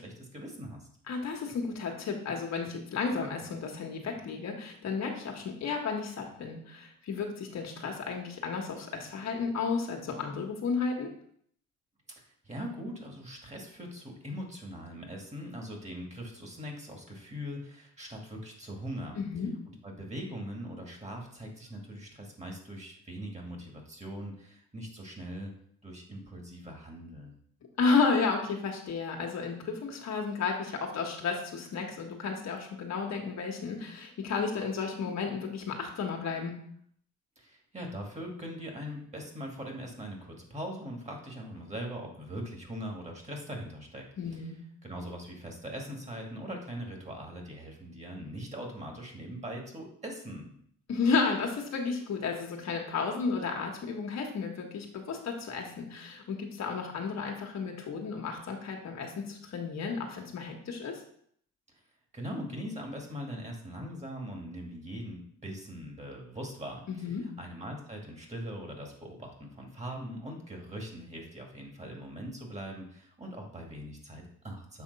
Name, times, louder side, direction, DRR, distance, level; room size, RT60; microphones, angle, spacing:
voice 1, 0.0-0.9 12.2-19.2 19.8-25.5 25.8-27.3 37.4-44.5 44.8-50.5 62.1-67.1 67.4-74.8, equal, 20° right, 1 dB, 2.0 m, -41 dB
voice 2, 1.1-11.1 19.2-19.5 27.8-36.5 44.2-44.6 50.9-61.0 66.9-67.2, left 4 dB, 60° left, 1 dB, 1.5 m, -32 dB
7.4 x 3.5 x 5.4 m, 0.64 s
cardioid pair, 90°, 30 cm